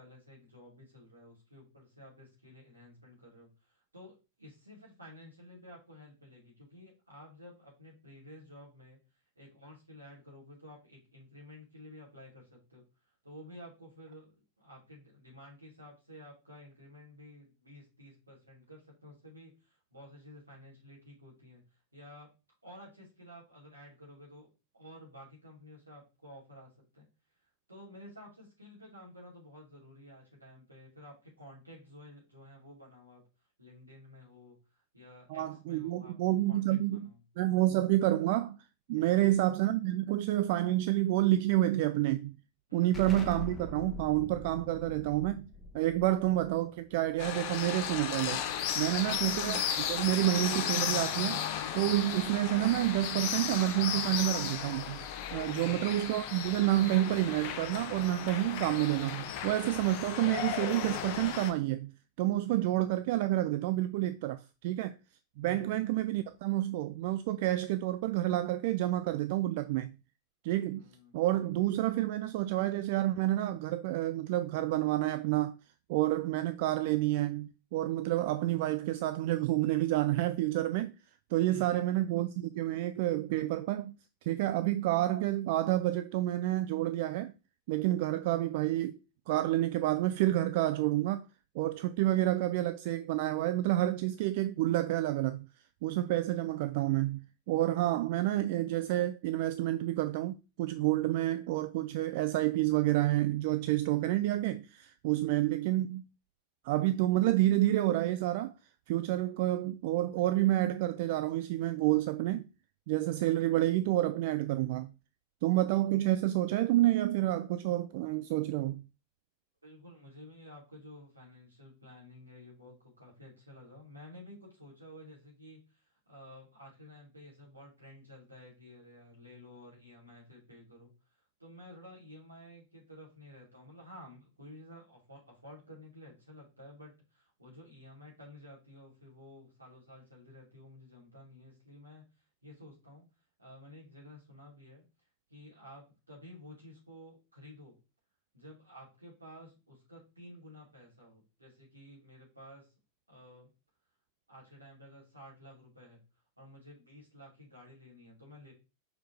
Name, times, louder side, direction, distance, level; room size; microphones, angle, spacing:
voice 1, 0.0-9.0 9.3-12.8 13.2-21.6 21.9-22.3 22.6-27.1 27.7-33.2 33.6-36.1 36.4-37.2 38.9-39.6 42.7-43.3 55.5-56.1 62.4-63.1 65.4-65.8 70.8-71.8 81.5-82.0 119.6-130.9 131.4-142.0 142.4-143.1 143.4-144.9 145.3-147.8 148.3-152.7 153.1-153.5 154.3-156.0 156.4-158.5, left 1 dB, 80° right, 3.2 m, -52 dB
voice 2, 35.3-37.1 37.4-38.6 38.9-42.4 42.7-45.5 45.7-48.4 48.7-51.5 51.7-61.9 62.2-65.0 65.4-69.9 70.4-70.8 71.1-75.5 75.9-81.0 81.3-83.9 84.3-87.3 87.7-89.0 89.3-91.3 91.5-95.5 95.8-106.1 106.6-108.5 108.9-112.5 112.9-114.9 115.4-118.8, right 15 dB, 50° right, 0.4 m, -29 dB
Explosion, 42.9-48.3, left 1 dB, 10° left, 1.2 m, -45 dB
sound 1, 47.2-61.5, left 9 dB, 45° left, 0.9 m, -35 dB
6.0 x 4.6 x 3.4 m
figure-of-eight pair, 90°, 0 cm